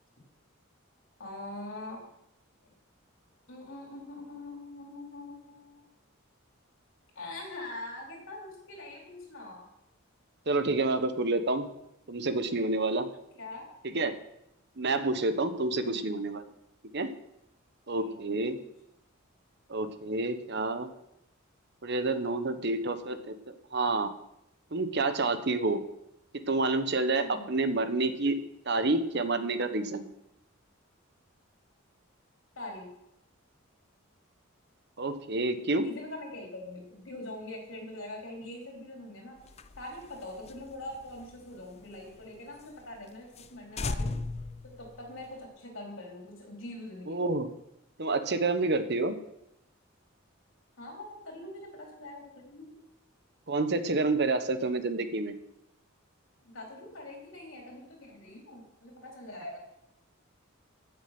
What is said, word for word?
อ๋ออืมอืมอืมอืมอืมहाँ कितना मुश्किल है ये पूछना। चलो ठीक है, मैं कुछ पूछ लेता हूँ। तुमसे कुछ नहीं होने वाला। क्या? ठीक है, मैं पूछ लेता हूँ, तुमसे कुछ नहीं होने वाला। ठीक है। ओके। पूछ। ओके क्या? Brother know the date of your death. हाँ। तुम क्या चाहती हो कि तुम मालूम चल जाए हम्म। अपने मरने की तारीख या मरने का रीजन? तारीख। ओके, क्यों? रीजन का मैं क्या ही करूंगी, बुद्धि हो जाऊंगी, एक्सीडेंट हो जाएगा, क्या यही सब रीजन होंगे ना। तारीख पता हो तो फिर मैं थोड़ा कॉन्शियस हो जाऊँ अपनी लाइफ को लेके ना, मुझे पता है मैं जब तक मरने वाली हूँ तो तब तक मैं कुछ अच्छे कर्म कर लूँ, कुछ जी लूँ जिंदगी। ओह, तुम अच्छे कर्म भी करती हो? हाँ कर लूंगी, जब पता चल जाएगा तो कर लूंगी। कौन से अच्छे कर्म करे आज तक तुमने जिंदगी में? बता तो रही हूँ, करे कि नहीं है तभी तो कह रही हूँ, मुझे पता चल जाएगा।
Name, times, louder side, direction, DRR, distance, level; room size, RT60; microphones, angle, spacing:
voice 1, 1.2-2.0 3.5-5.9 7.2-9.7 13.4-13.7 15.7-16.0 18.0-18.7 27.2-27.5 32.6-32.9 35.8-39.4 39.8-44.2 44.6-47.4 50.8-52.8 56.4-59.6, left 1 dB, 65° left, 0 dB, 4.0 m, -43 dB
voice 2, 10.5-11.7 12.1-13.1 13.8-14.2 14.8-16.5 16.9-17.1 17.9-18.6 19.7-20.9 21.8-24.1 24.7-25.8 26.5-28.4 28.7-30.1 35.0-35.9 47.1-47.5 48.0-49.2 53.5-55.4, right 3 dB, 55° right, 10 dB, 1.1 m, -28 dB
sound 1, 39.4-42.3 42.6-42.7 43.0-43.1 43.4-43.5 43.8-45.5, left 3 dB, 30° left, 0.6 m, -37 dB
15.5 x 7.1 x 6.0 m, 0.81 s
head